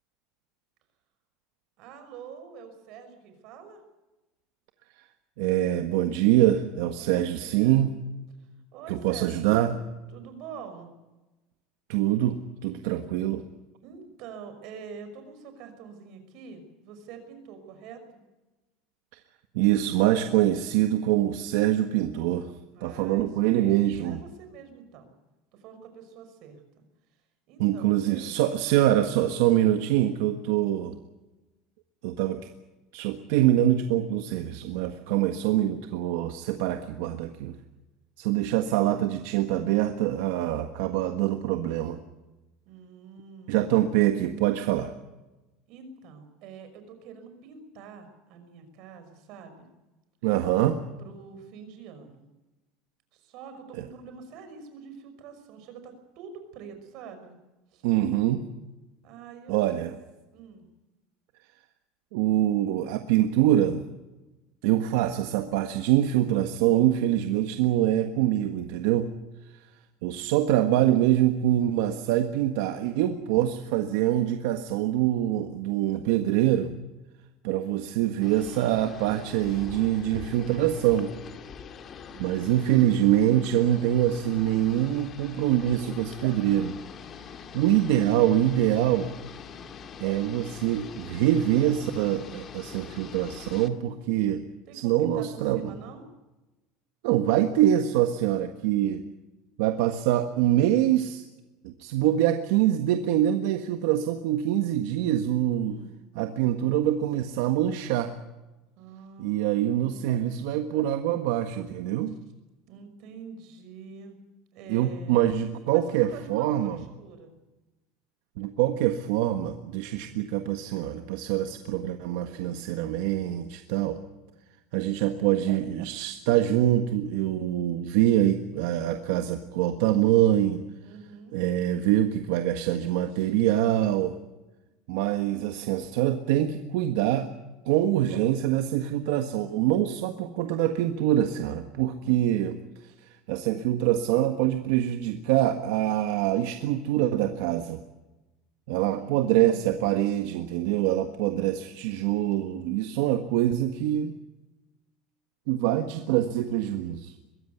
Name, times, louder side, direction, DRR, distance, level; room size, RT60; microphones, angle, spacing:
voice 1, 1.8-3.8 7.0-7.9 8.4-9.8 10.1-10.9 13.8-18.2 22.7-25.1 25.5-26.6 27.5-28.6 42.7-43.8 45.7-49.7 51.0-52.3 53.1-57.4 57.7-57.8 59.0-59.7 60.3-60.7 76.3-76.6 82.1-83.0 94.7-96.0 105.6-106.0 108.8-110.3 112.0-112.2 112.7-114.2 114.5-117.4 119.8-120.1 122.3-122.6 130.8-131.4 133.1-133.3 142.0-142.4 148.9-150.0, right 6 dB, 55° right, 8 dB, 5.8 m, -46 dB
voice 2, 5.4-7.9 8.9-9.7 11.9-13.4 19.5-22.5 22.8-24.2 27.6-31.0 32.0-32.5 32.9-37.6 38.2-42.0 43.5-44.9 50.2-50.8 57.8-58.4 59.5-59.9 62.1-63.8 64.6-69.1 70.0-76.7 77.4-81.1 82.2-86.7 87.5-89.1 90.0-94.4 94.7-95.6 97.0-99.0 99.6-101.2 101.6-105.8 106.1-108.1 109.2-112.1 114.7-116.8 118.4-124.0 124.7-130.6 131.3-134.1 134.9-137.3 137.6-142.6 142.8-147.8 148.7-154.1 155.5-157.1, right 12 dB, 75° right, 6 dB, 1.5 m, -24 dB
sound 1, 78.2-93.7, left 6 dB, 30° left, 1.8 m, -44 dB
22.5 x 16.0 x 9.4 m, 1.1 s
cardioid pair, 160°, 0 cm